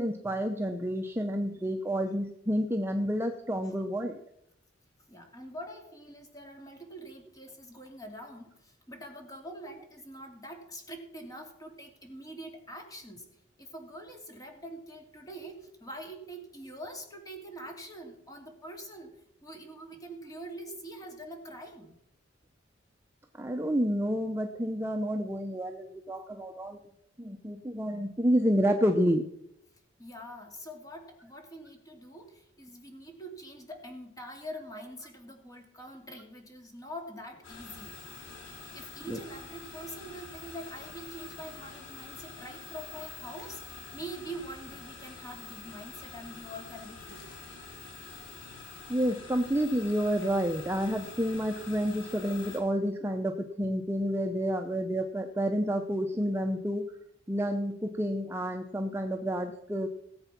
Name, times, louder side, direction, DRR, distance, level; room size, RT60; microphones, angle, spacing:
voice 1, 0.0-4.2 23.4-26.8 27.2-29.2 39.1-39.2 48.9-56.9 57.3-59.9, equal, 15° right, 5 dB, 0.7 m, -29 dB
voice 2, 5.1-13.3 13.6-19.1 19.4-21.9 30.0-38.0 38.7-47.3, right 1 dB, 20° left, 3 dB, 2.5 m, -44 dB
sound 1, 37.4-52.6, left 4 dB, 90° left, 4.1 m, -46 dB
17.5 x 8.1 x 5.9 m, 0.77 s
head